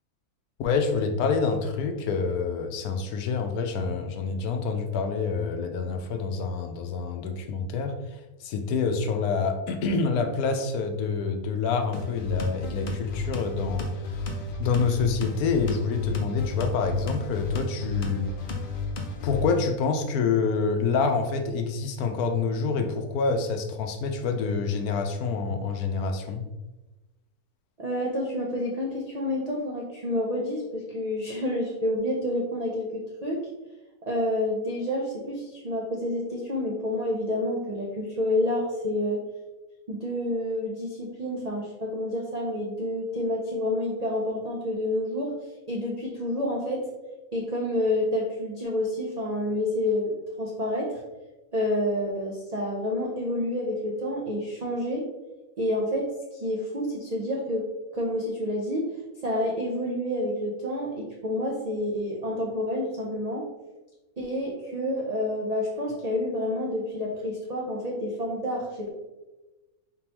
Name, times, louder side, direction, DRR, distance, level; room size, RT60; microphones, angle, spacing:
voice 1, 0.6-7.9 8.4-13.9 14.3-18.3 19.2-26.4, left 5 dB, 80° left, 5 dB, 1.1 m, -27 dB
sound 1, 11.9-19.4, left 3 dB, 55° left, 0.6 m, -31 dB
voice 2, 27.8-33.4 34.1-39.2 39.9-45.3 45.7-46.9 47.3-51.0 51.5-55.1 55.6-57.7 57.9-58.9 59.2-63.5 64.2-68.9, left 1 dB, 60° right, -3 dB, 0.4 m, -29 dB
4.1 x 3.7 x 2.9 m, 1.1 s
omnidirectional pair, 1.6 m